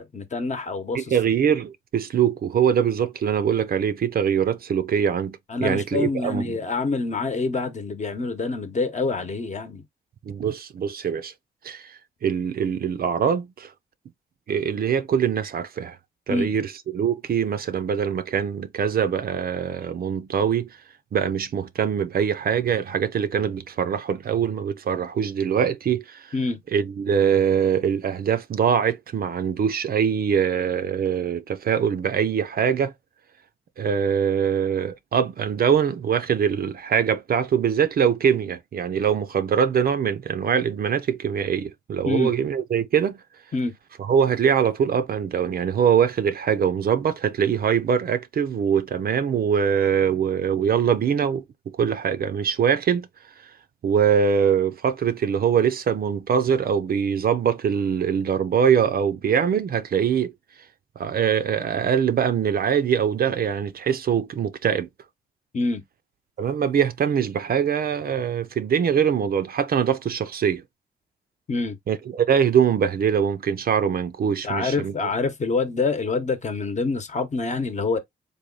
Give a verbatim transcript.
متنّح أو في باصص تغيير في سلوكه، هو ده بالضبط اللي أنا باقول لك عليه، في تغيُّرات سلوكية عنده، أنا يعني مش تلاقيه فاهم بقى م يعني أعمل معاه إيه بعد اللي بيعمله ده، أنا متضايق أوي عليه يعني. بُص، بُص يا باشا، ال ال الأعراض آآ اللي هي كل الناس عارفاها، إمم. تغيير سلوكي مثلًا بدل ما كان كذا بقى منطوي، بقى مش مهتم بأي حاجة، الحاجات اللي كانت بتفرّحه الأول ما بتفرّحوش دلوقتي، إمم. ال الأهداف ضاعت، ما عندوش أي آه، تفاؤل بأي حاجة، آآ up and down واخد الحاجة بتاعته بالذات لو كيميا، يعني لو مخدرات ده نوع من أنواع الإدمانات الكيميائية، لو هو إمم. كيميا زي كده إمم. فهو هتلاقيه على طول up and down يعني هو واخد الحاجة ومضبّط هتلاقيه hyper active وتمام و و ويالّا بينا وكل حاجة، مش واخد وفترة اللي هو لسه منتظر أو بيضبّط ال الضرباية أو بيعمل هتلاقيه آآ أقل بقى من العادي أو ده يعني تحسّه ك مُكتئب. إمم. تمام، ما بيهتمش بحاجة آآ في الدنيا غير الموضوع ده، حتى نضافته الشخصية، إمم. يعني تلاقي هدومه مبهدلة ممكن شعره منكوش مش عارف م عارف الواد ده الواد ده كان من ضمن أصحابنا يعني اللي هو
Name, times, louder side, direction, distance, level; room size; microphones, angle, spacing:
voice 1, 0.0-1.1 5.5-9.8 16.3-16.5 26.3-26.6 42.0-42.3 43.5-43.7 65.5-65.8 71.5-71.8 74.4-78.0, left 3 dB, 40° left, 0.9 m, -26 dB
voice 2, 0.9-6.6 10.3-11.3 11.6-13.7 14.5-16.0 16.3-20.7 21.1-26.3 26.7-32.9 33.8-43.2 44.0-53.1 53.8-60.3 61.0-64.9 66.4-70.6 71.9-74.9, right 7 dB, 55° right, 0.5 m, -23 dB
3.4 x 2.2 x 3.8 m
cardioid pair, 80°, 18 cm